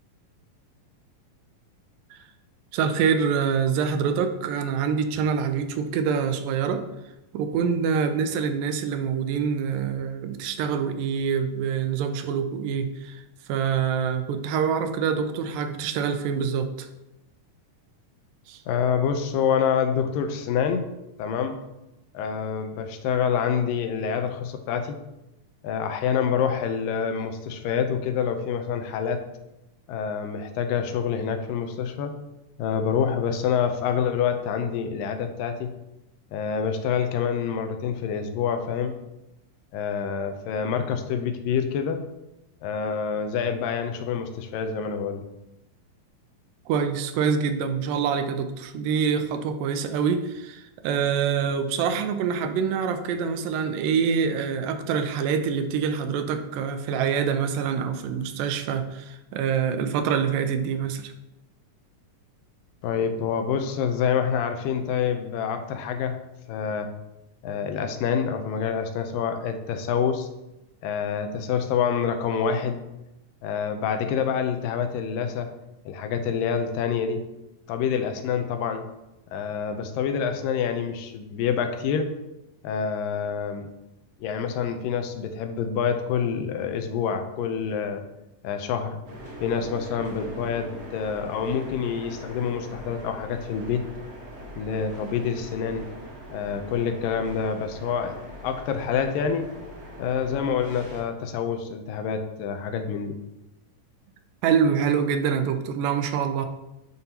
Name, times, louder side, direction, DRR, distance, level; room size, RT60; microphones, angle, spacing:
voice 1, 2.7-6.8 7.3-13.2 13.5-16.9 18.5-18.6 46.7-61.1 104.4-106.5, right 6 dB, 90° right, 7 dB, 2.4 m, -25 dB
voice 2, 18.7-20.9 21.2-21.6 22.1-25.0 25.6-29.2 29.9-32.1 32.6-35.7 36.3-38.9 39.7-42.0 42.6-45.2 62.8-66.2 66.5-66.9 67.4-70.3 70.8-72.8 73.4-75.5 75.9-77.2 77.7-78.9 79.3-82.1 82.6-83.7 84.2-88.0 88.4-89.0 89.4-93.9 94.6-95.9 96.3-98.2 98.4-99.5 100.0-103.2, left 7 dB, 80° left, 7 dB, 2.3 m, -27 dB
sound 1, 89.1-101.0, right 1 dB, 55° right, 1.1 m, -41 dB
9.6 x 5.4 x 2.9 m, 0.93 s
omnidirectional pair, 3.9 m